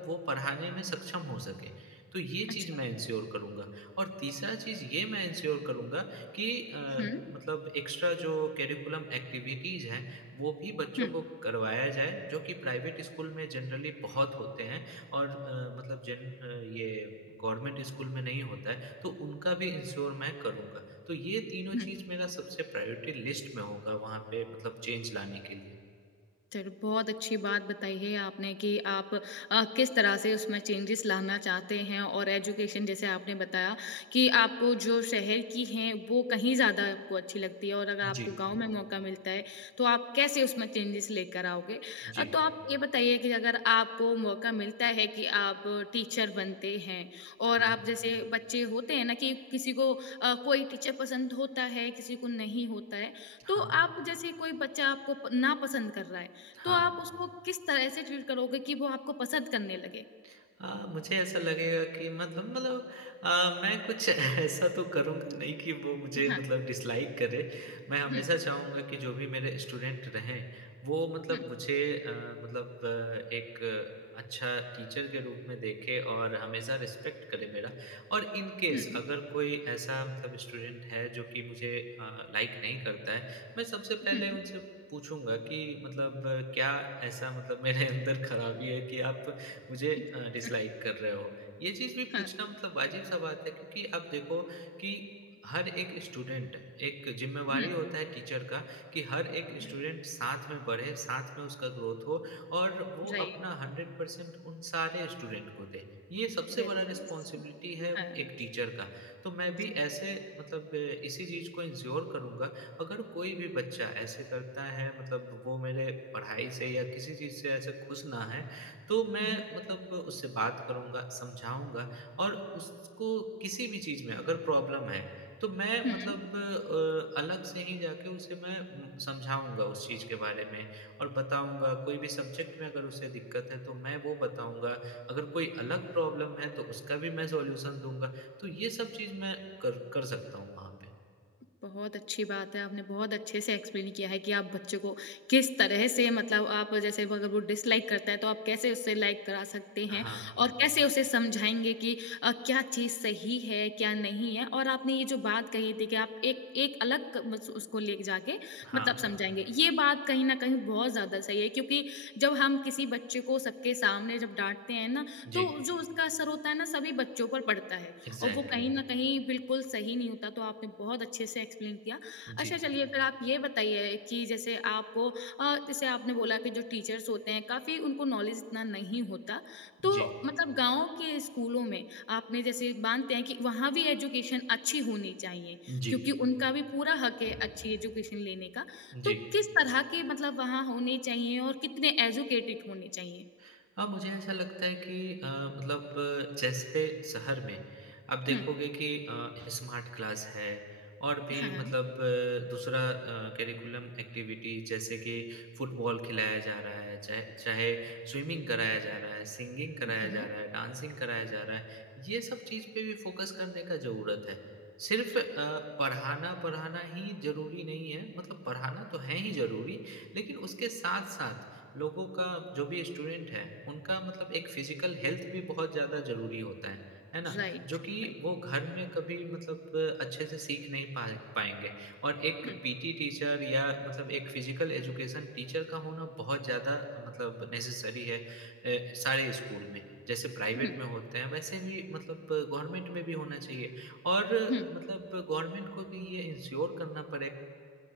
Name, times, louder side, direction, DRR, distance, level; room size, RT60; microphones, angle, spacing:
voice 1, 0.0-20.7 21.1-25.8 38.0-38.3 42.0-42.3 47.6-47.8 53.4-53.8 56.5-56.9 60.2-84.6 84.9-95.0 95.4-105.8 106.1-122.7 123.0-125.1 125.4-140.9 149.9-150.3 158.6-159.0 165.3-165.5 168.0-168.7 172.3-172.5 179.8-180.1 185.7-186.0 187.2-187.4 188.9-189.2 193.4-214.4 214.8-226.8 227.1-239.8 240.1-247.3, right 2 dB, 80° right, 6 dB, 2.0 m, -35 dB
voice 2, 26.5-60.0 66.3-66.4 68.1-68.2 71.3-71.4 78.7-79.0 84.1-84.3 92.1-92.3 97.5-97.7 103.1-103.4 106.6-106.7 106.9-107.0 107.9-108.1 119.3-119.4 125.8-126.1 141.6-193.2 198.3-198.4 201.3-201.7 210.0-210.3 227.2-227.6 228.0-228.1 232.4-232.5 240.6-240.7 244.5-244.6, left 5 dB, 55° left, 11 dB, 0.8 m, -31 dB
22.0 x 16.0 x 9.7 m, 2.1 s
head